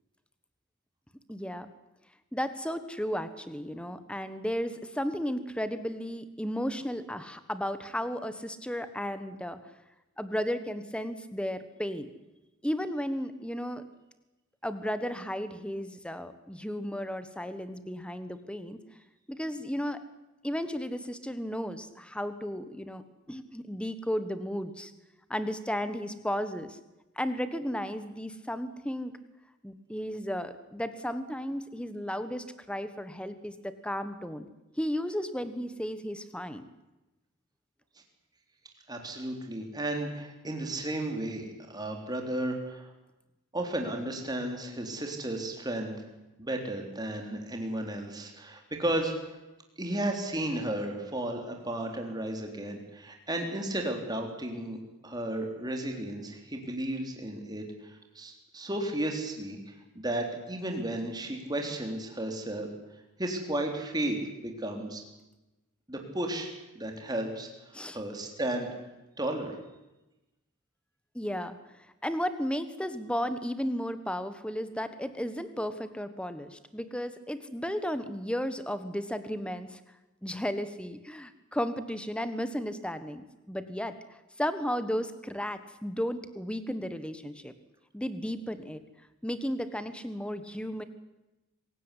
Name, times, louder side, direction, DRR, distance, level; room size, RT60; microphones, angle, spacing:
voice 1, 1.3-1.7 2.3-9.6 10.2-12.1 12.6-13.8 14.6-18.8 19.3-20.0 20.4-23.0 23.3-24.9 25.3-26.8 27.2-29.1 29.6-34.5 34.8-36.7 67.7-68.0 71.1-71.6 72.0-79.8 80.2-87.5 87.9-88.8 89.2-90.8, equal, 5° left, 11 dB, 1.4 m, -34 dB
voice 2, 38.9-42.9 43.5-46.0 46.4-49.4 49.8-54.8 55.0-62.7 63.2-64.2 64.4-65.0 65.9-67.5 67.9-68.7 69.2-69.6, right 1 dB, 20° right, 3 dB, 3.6 m, -34 dB
25.5 x 16.5 x 10.0 m, 1.0 s
head